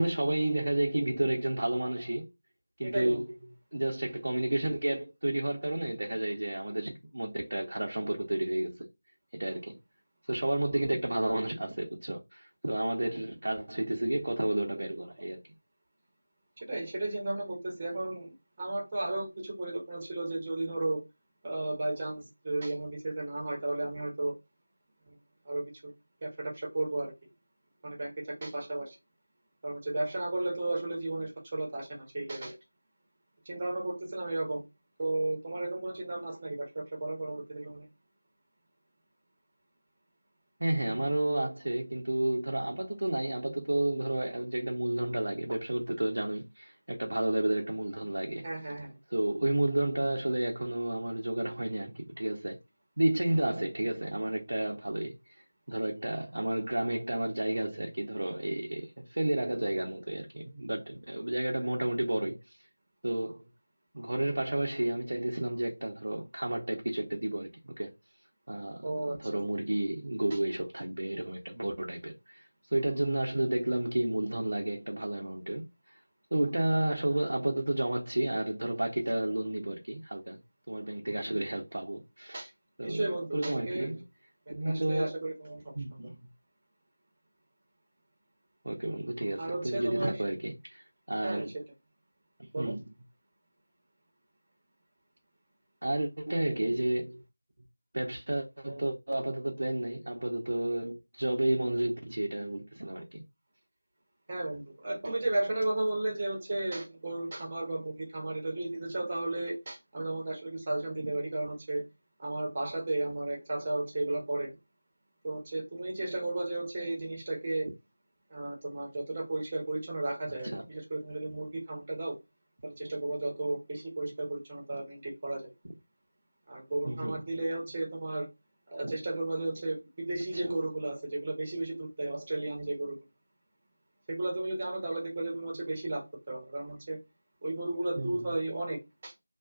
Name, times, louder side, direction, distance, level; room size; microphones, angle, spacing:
voice 1, 0.0-2.3 2.8-3.3 3.7-8.9 9.3-9.8 10.3-15.4 40.6-48.4 49.1-52.6 53.0-55.4 55.7-62.6 63.0-63.4 63.9-67.9 68.5-75.6 76.3-80.4 80.7-82.4 82.8-84.0 84.5-85.2 85.8-86.2 88.6-91.5 92.6-92.9 95.8-97.2 97.9-103.2 120.4-120.7 126.8-127.2 128.8-128.9 130.3-130.5 138.0-138.3, right 1 dB, 60° right, 0.5 m, -31 dB
voice 2, 2.8-3.2 16.6-18.3 18.6-21.0 21.4-24.3 25.4-25.9 26.2-27.1 27.8-29.0 29.6-32.6 33.4-34.6 35.0-37.9 48.4-48.9 68.8-69.3 70.3-70.4 82.3-82.5 82.8-83.9 84.5-85.6 89.4-90.2 91.2-91.6 92.5-92.7 104.3-111.8 112.2-114.6 115.2-117.7 118.3-122.1 122.6-125.5 126.5-128.3 128.7-133.0 134.1-137.0 137.4-139.1, right 2 dB, 25° right, 0.8 m, -34 dB
2.4 x 2.2 x 2.4 m
figure-of-eight pair, 170°, 0 cm